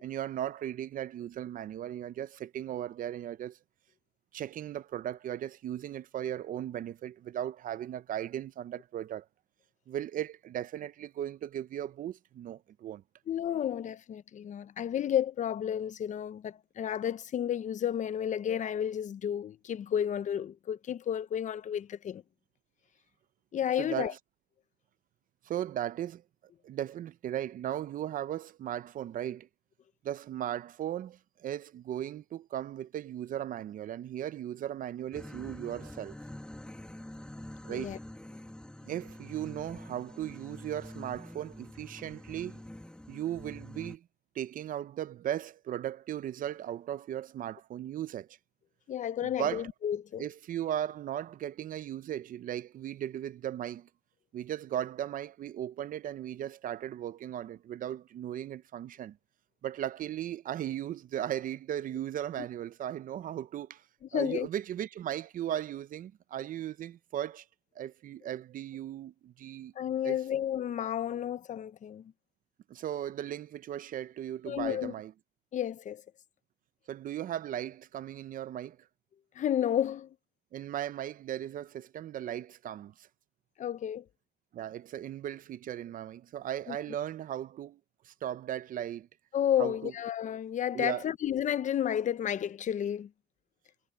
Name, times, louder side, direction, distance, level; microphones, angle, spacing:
voice 1, 0.0-3.6 4.3-9.2 9.9-13.0 23.7-24.2 25.4-26.2 26.6-29.5 30.0-36.2 37.6-38.0 38.8-42.6 43.1-44.0 44.3-48.4 49.2-49.7 50.2-53.9 54.3-59.2 59.6-63.8 64.1-67.4 67.8-69.7 70.0-70.2 72.7-75.1 76.9-78.8 80.5-83.1 84.5-87.8 88.0-89.1 89.6-90.0 90.7-91.1, right 11 dB, 55° right, 0.7 m, -37 dB
voice 2, 13.3-22.2 23.5-24.1 37.7-38.0 48.9-50.3 64.1-64.5 69.8-72.1 74.5-74.9 75.5-76.0 79.3-80.1 83.6-84.0 86.7-86.8 89.3-93.1, left 10 dB, 45° left, 0.8 m, -31 dB
sound 1, 35.1-44.0, left 1 dB, 5° left, 2.1 m, -46 dB
cardioid pair, 110°, 17 cm